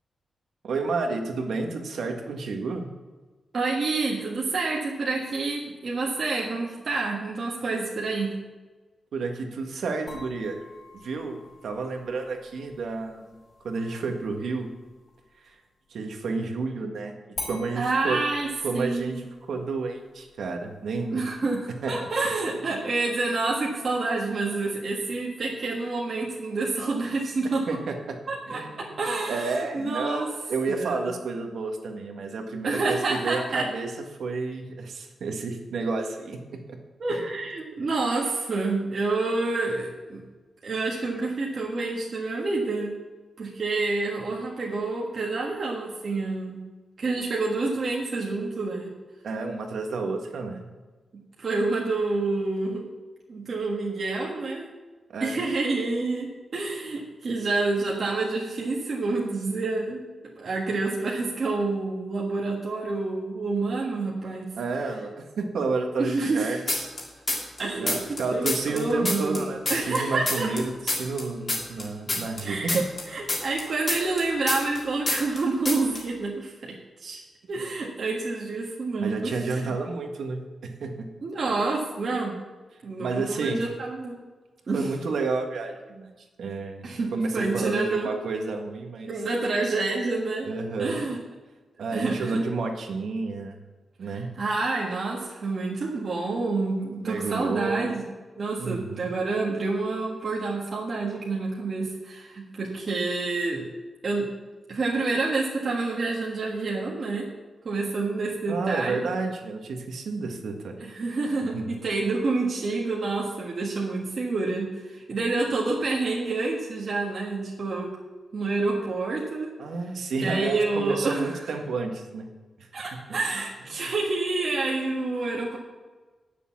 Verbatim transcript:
Oi, Mari, tudo bem? Tudo certo contigo? Oi, Gui, tudo certo por aqui? E você, como que tá? Como estão as coisas por aí? Por aqui tudo certo, guria. Viu? Tava lembrando aqui da quando a gente foi pro Rio, que a gente foi em julho, né? E como a gente ficou, Ai, como a gente sim. ficou doente, cara. Lembra? Eu ia dizer, nossa, que saudade, mas esse esse pequeno momento não deu saudade, não. É, não, eu ia falar das Nossa. coisas boas também, mas a primeira coisa que veio à cabeça foi esse, esse negócio aí. Nossa, eu, eu acho que eu nunca fiquei tão doente na minha vida. Porque Orra pegou pesadão, assim. ó. Que a gente pegou duas doenças junto, né? É, uma atrás da outra, né? Foi uma do, do Miguel, né? E É, aí, que já, já tava difícil, vamos dizer. A criança parece que é um laboratório humano, rapaz. é, laboratório de carne. É, ficava tossindo o tempo todo, né? Tossindo na comida, tossindo na, na gente. Aí quando ele lembrava, ele colocava a mãozinha na frente. Antes disso, Mas já não. tinha adiantado muito, né? Nossa, não. Mas Não, não assim, adiantava. foi muito legal a viagem, né? É, comecei Foi falando de uma tirando coisa ruim, mas. uma tragédia, né? Aham. Ah, a gente andou de motinha, né? Ai, nossa, foi muito bom. Tô com saudade. Pegou. Nossa, Uhum. agora abriu uma portal de saudade aqui na minha cabeça. Porque eu... foi a primeira vez que eu tava viajando de avião, né? Começando desse Ah, é detalhe. verdade, eu tinha esquecido desse detalhe. E Uhum. ter ido contigo, nossa, me deixou muito segura. E daí deu todo o perrengue antes já, né? Tipo, no aeroporto. Ah, sim, Que aí é, eu. começou muito tempo antes, né? Que aí, aí o aeroporto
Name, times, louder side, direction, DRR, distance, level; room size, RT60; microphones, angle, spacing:
voice 1, 0.6-2.9 9.1-10.6 10.9-11.4 11.6-13.4 13.6-14.7 15.4-15.5 15.9-17.2 17.4-18.2 18.6-19.2 19.5-21.2 21.8-22.1 27.7-27.9 28.5-29.0 29.3-33.9 34.2-36.8 37.1-37.2 49.2-50.7 55.1-55.4 64.6-66.9 67.8-72.7 79.0-81.1 83.0-83.6 84.7-86.1 86.4-89.1 90.4-91.0 91.8-93.6 94.0-94.3 97.0-98.0 98.6-99.1 108.5-110.8 111.5-111.7 119.6-122.3 122.6-122.7 123.8-123.9, right 3 dB, 75° right, 3 dB, 1.6 m, -30 dB
voice 2, 3.5-8.3 17.7-18.5 18.7-19.2 21.1-27.7 28.3-30.3 30.7-31.0 32.6-33.7 37.0-40.2 40.6-43.0 43.4-46.6 47.0-48.9 51.4-52.9 53.3-54.7 55.2-64.5 66.0-66.6 67.6-69.4 69.7-70.5 72.4-77.2 77.5-79.8 81.2-82.4 82.8-84.2 84.7-84.9 86.8-88.1 89.1-90.5 90.8-91.2 91.9-92.4 94.0-98.0 98.3-103.7 104.0-104.3 104.7-107.3 107.6-109.1 110.8-117.9 118.3-119.5 120.2-121.5 122.7-125.6, right 3 dB, 45° right, -4 dB, 1.7 m, -28 dB
sound 1, 10.1-15.7 17.3-22.3, left 3 dB, 45° left, 3.7 m, -46 dB
sound 2, 66.7-67.6 67.9-70.6 70.9-74.8 75.1-75.4 75.7-76.0, left 2 dB, 30° left, 2.0 m, -27 dB
10.0 x 6.8 x 7.2 m, 1.3 s
wide cardioid pair, 175°, 0 cm